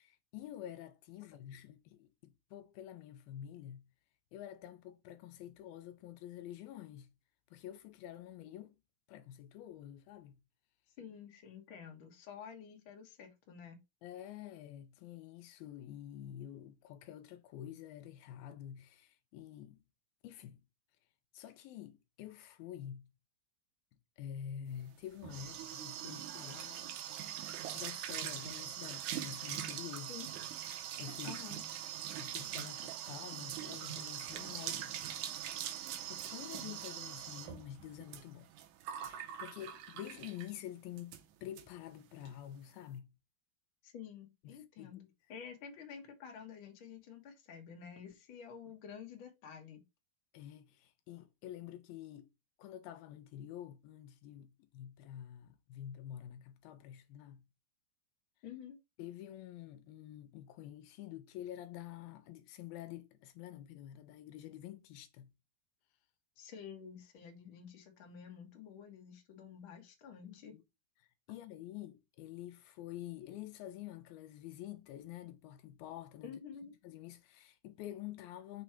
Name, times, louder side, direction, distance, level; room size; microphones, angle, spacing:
voice 1, 0.0-3.9 4.3-7.1 7.5-8.8 9.1-10.4 14.0-19.8 20.2-20.6 21.3-23.1 23.9-27.0 27.4-30.1 30.7-31.4 32.2-35.0 35.5-35.8 36.1-38.5 39.0-43.1 44.4-45.0 50.3-52.3 52.6-57.4 59.0-65.3 70.3-70.6 71.3-76.4 76.8-78.6, left 11 dB, 85° left, 2.5 m, -48 dB
voice 2, 11.0-13.8 30.1-30.3 31.2-31.6 43.8-49.8 58.4-58.8 66.4-70.5 76.2-76.8, left 7 dB, 45° left, 1.8 m, -50 dB
sound 1, 24.8-40.6 41.0-41.2 41.6-41.7 41.9-42.3, right 10 dB, 70° right, 2.0 m, -42 dB
6.2 x 3.2 x 5.8 m
omnidirectional pair, 4.2 m